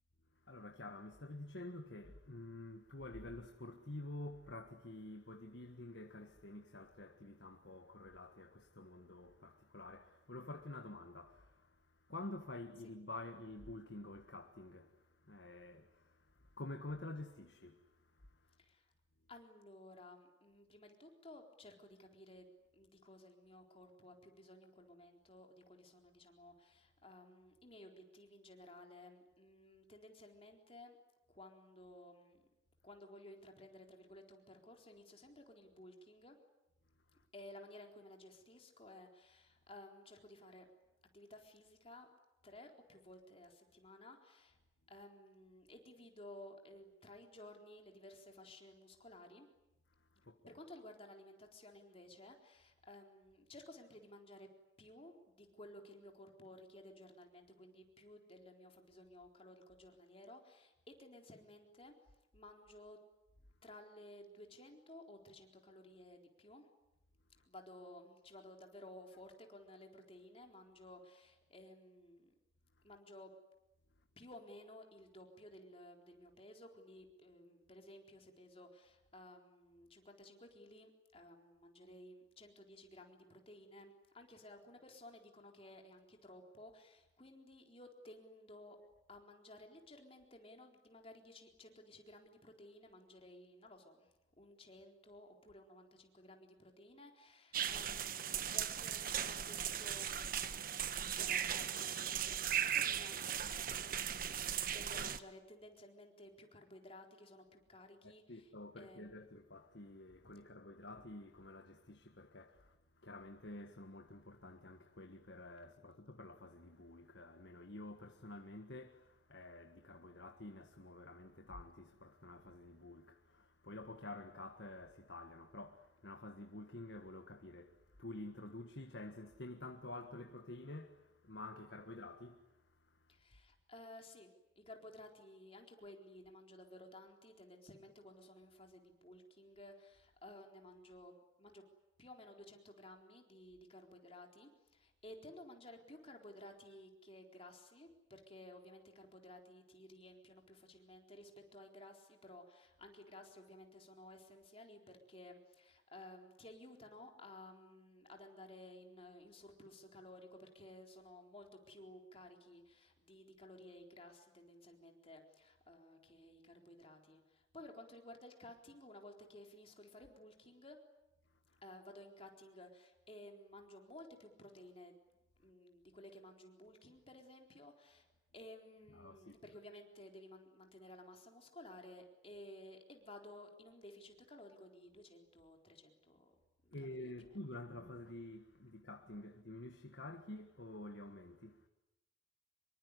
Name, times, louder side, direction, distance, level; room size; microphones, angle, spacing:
voice 1, 0.4-18.6 37.1-37.2 50.0-50.6 67.4-67.5 108.0-133.1 171.5-171.6 178.9-179.4 186.7-191.7, left 2 dB, 75° left, 1.6 m, -50 dB
voice 2, 18.6-18.9 19.3-31.0 31.3-32.5 32.8-36.4 37.3-40.7 41.1-42.1 42.4-44.6 44.9-49.5 50.5-54.5 54.8-62.0 62.3-63.0 63.6-66.7 67.5-72.3 72.8-73.3 74.2-88.8 89.1-94.1 94.4-100.4 101.1-109.2 133.1-141.6 142.0-170.8 171.6-174.9 175.4-178.1 178.3-186.3 186.8-187.4, left 1 dB, 30° left, 4.1 m, -56 dB
sound 1, 97.5-105.2, right 9 dB, 50° right, 1.2 m, -38 dB
26.0 x 23.0 x 9.9 m
head